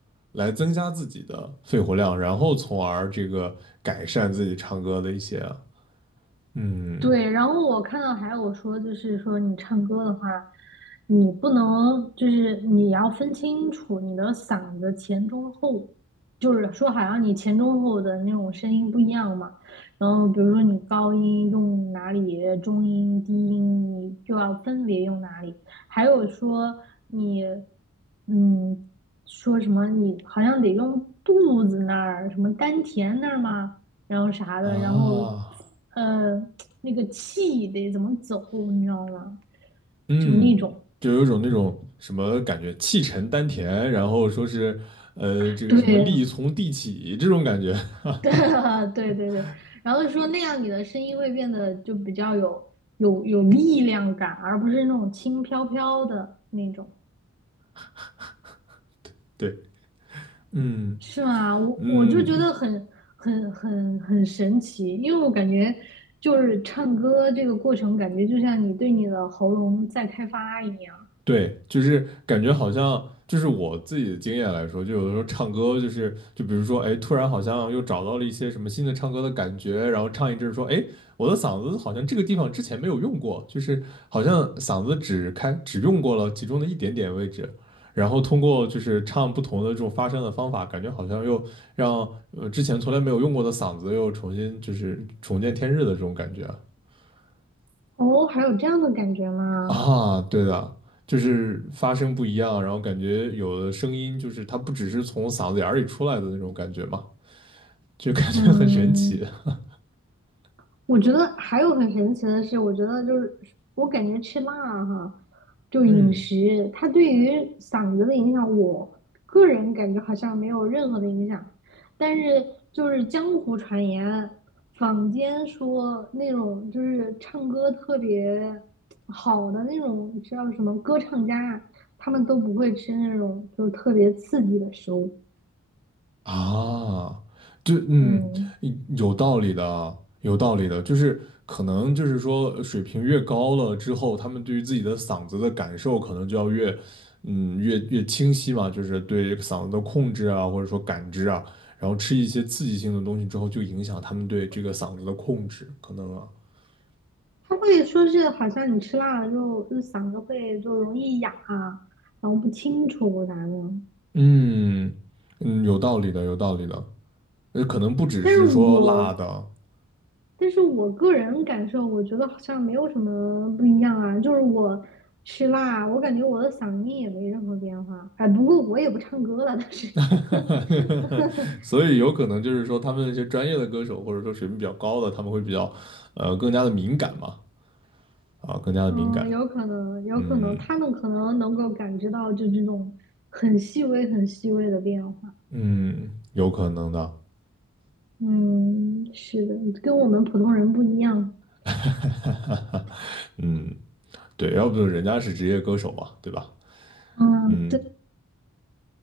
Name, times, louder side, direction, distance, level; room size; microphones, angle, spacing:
voice 1, 0.3-3.5 3.8-5.6 6.5-7.1 34.6-35.5 40.1-40.5 41.0-41.8 42.0-48.2 49.3-49.5 57.8-58.5 59.4-59.6 60.1-61.0 61.8-62.4 71.3-73.0 73.3-80.9 81.2-87.5 87.8-92.1 92.3-96.6 99.7-100.7 101.1-107.0 108.0-109.6 115.9-116.2 136.3-139.9 140.2-141.2 141.5-156.3 164.1-164.9 165.4-166.8 167.5-169.4 179.9-187.3 188.4-189.2 190.1-190.6 195.5-197.1 201.7-203.7 204.1-206.5 206.8-206.9 207.5-207.8, right 1 dB, 25° right, 1.3 m, -24 dB
voice 2, 7.0-15.8 16.4-26.8 27.1-27.6 28.3-28.8 29.3-33.7 34.1-35.3 36.0-36.5 36.8-39.4 40.2-40.7 45.4-46.2 48.2-52.6 53.0-56.3 56.5-56.8 61.0-62.8 63.2-71.0 98.0-99.8 108.3-109.2 110.9-113.3 113.8-115.1 115.7-118.9 119.3-121.4 122.0-124.3 124.8-128.6 129.1-131.6 132.0-135.1 138.0-138.5 157.5-161.8 162.2-163.8 168.2-169.1 170.4-174.8 175.3-179.9 180.3-180.4 180.8-180.9 181.2-181.5 188.9-192.9 193.3-195.3 198.2-201.3 207.2-207.8, right 2 dB, 50° right, 0.9 m, -22 dB
27.0 x 14.5 x 2.5 m
head